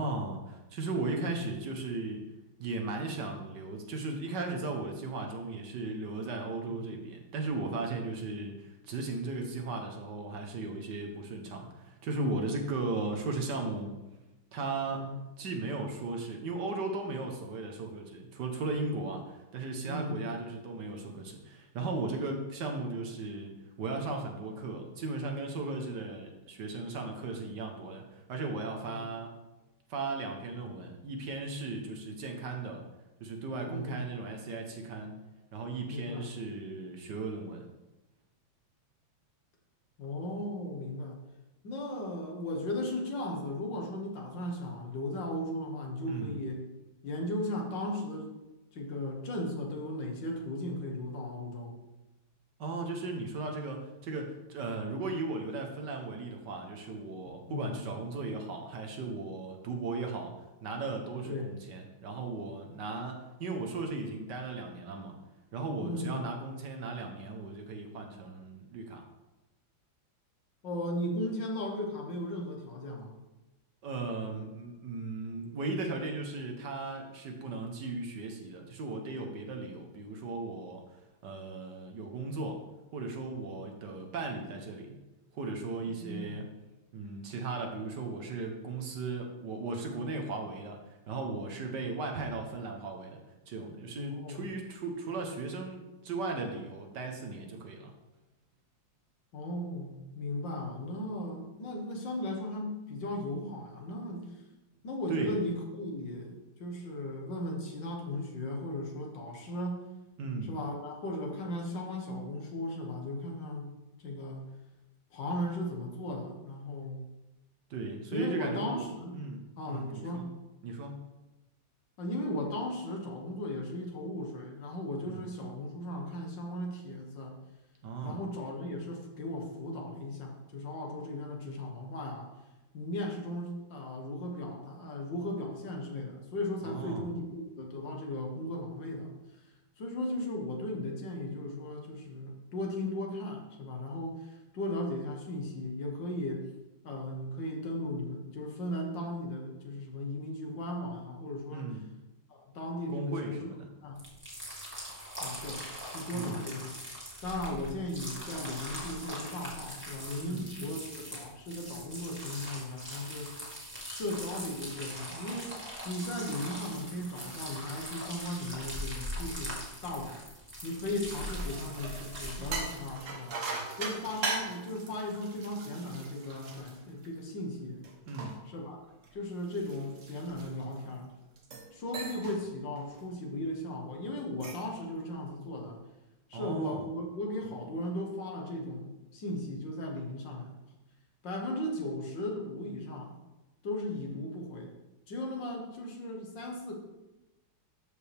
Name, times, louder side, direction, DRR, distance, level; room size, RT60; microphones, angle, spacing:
voice 1, 0.0-2.2 2.6-13.9 14.5-15.1 15.4-23.5 23.8-29.3 29.9-32.8 33.2-35.2 35.5-37.7 46.1-46.3 52.6-60.3 60.6-65.1 65.5-69.1 73.8-80.8 81.2-82.6 82.9-85.0 85.3-86.5 86.9-90.8 91.1-93.2 93.5-97.9 105.1-105.3 110.2-110.5 117.7-118.8 119.1-120.3 120.6-121.0 125.1-125.2 127.8-128.2 136.6-137.1 151.5-151.9 152.9-153.7 156.1-156.4 160.2-160.4 178.1-178.4 186.3-186.8, right 3 dB, 65° right, 3 dB, 1.5 m, -36 dB
voice 2, 14.9-15.2 19.9-20.3 28.8-29.1 33.7-34.0 35.9-36.3 40.0-41.2 41.6-46.6 47.0-48.3 48.7-51.8 57.5-57.8 61.2-61.5 65.8-66.3 70.6-73.2 86.0-86.4 94.0-94.4 99.3-104.4 104.8-109.8 110.4-113.7 114.0-114.5 115.1-117.0 118.1-119.2 119.6-120.3 122.0-127.4 128.0-132.3 132.7-139.4 139.8-146.4 146.8-151.7 152.3-153.5 153.8-154.0 155.2-155.7 155.9-156.7 157.2-163.4 163.9-170.2 170.6-173.4 173.8-177.8 178.5-178.8 179.1-181.1 181.7-185.8 186.3-190.6 191.2-193.2 193.6-194.7 195.1-196.8, left 1 dB, 65° left, 1 dB, 2.0 m, -36 dB
sound 1, 154.0-173.0, equal, 5° right, 1.9 m, -41 dB
sound 2, 170.6-177.4 177.8-180.9 181.4-181.7 181.9-182.4 182.8-183.0 184.2-184.7, right 3 dB, 45° right, 1.2 m, -40 dB
12.5 x 5.0 x 3.4 m, 1.0 s
omnidirectional pair, 2.1 m